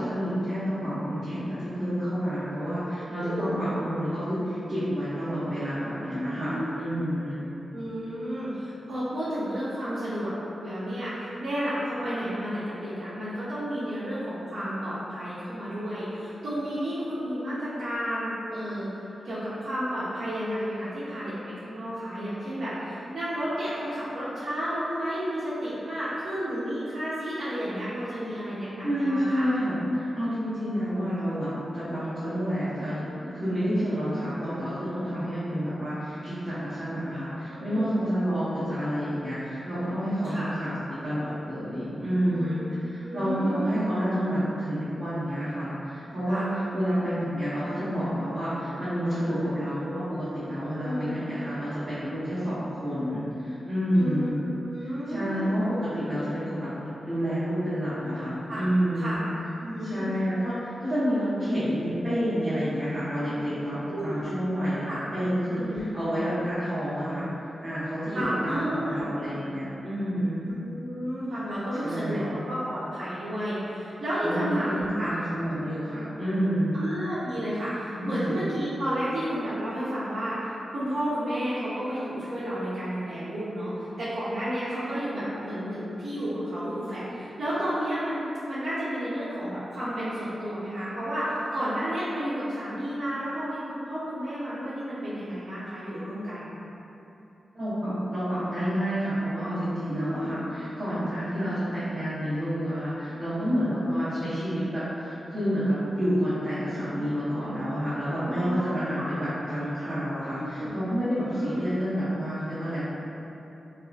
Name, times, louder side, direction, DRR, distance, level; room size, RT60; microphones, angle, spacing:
voice 1, 0.0-7.4 28.8-42.6 42.9-46.5 46.7-54.3 55.1-56.7 57.0-59.2 59.8-67.3 67.6-70.4 71.8-72.3 74.2-74.4 74.9-76.8 78.0-78.4 97.5-112.8, equal, 35° right, -16 dB, 0.9 m, -29 dB
voice 2, 3.2-3.6 6.1-7.0 7.7-10.4 10.6-19.0 19.2-29.4 37.5-37.9 40.2-40.5 42.4-42.6 43.0-43.8 46.2-46.5 50.8-51.1 53.9-54.3 54.6-55.8 56.2-56.3 58.5-58.6 59.0-59.2 59.6-60.1 63.9-64.2 64.8-65.0 65.5-65.8 66.1-66.2 68.1-69.0 70.4-75.3 76.8-96.6 99.9-100.3 108.2-109.1 110.3-110.7 111.2-111.6, equal, 75° right, -14 dB, 0.6 m, -32 dB
3.5 x 2.4 x 2.4 m, 3.0 s
wide cardioid pair, 145°, 0 cm